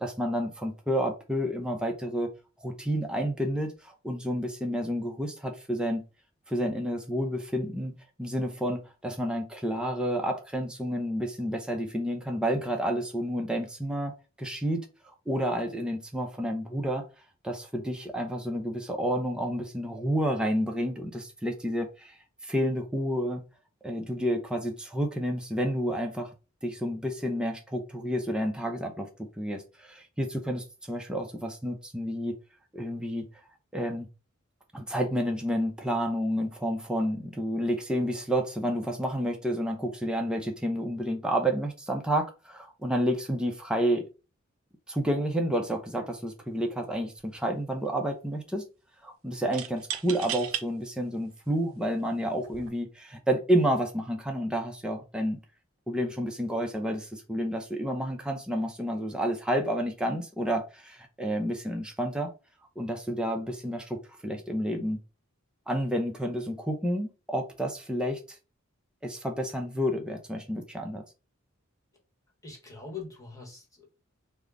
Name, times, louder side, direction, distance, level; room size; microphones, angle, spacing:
voice 1, 0.0-2.3 2.6-6.0 6.5-14.1 14.4-14.8 15.1-17.1 17.4-22.1 22.4-23.4 23.8-26.3 26.6-32.4 32.7-33.3 33.7-34.1 34.7-44.0 44.9-48.6 49.0-55.4 55.9-62.3 62.8-65.0 65.7-68.2 69.0-71.0, equal, 5° right, 0.5 m, -30 dB
sound 1, 46.4-46.6 47.0-47.6 49.5-50.7 51.4-51.5 52.4-52.7, right 11 dB, 75° right, 0.5 m, -36 dB
voice 2, 72.4-73.9, left 5 dB, 15° left, 1.1 m, -42 dB
3.6 x 2.1 x 3.4 m
head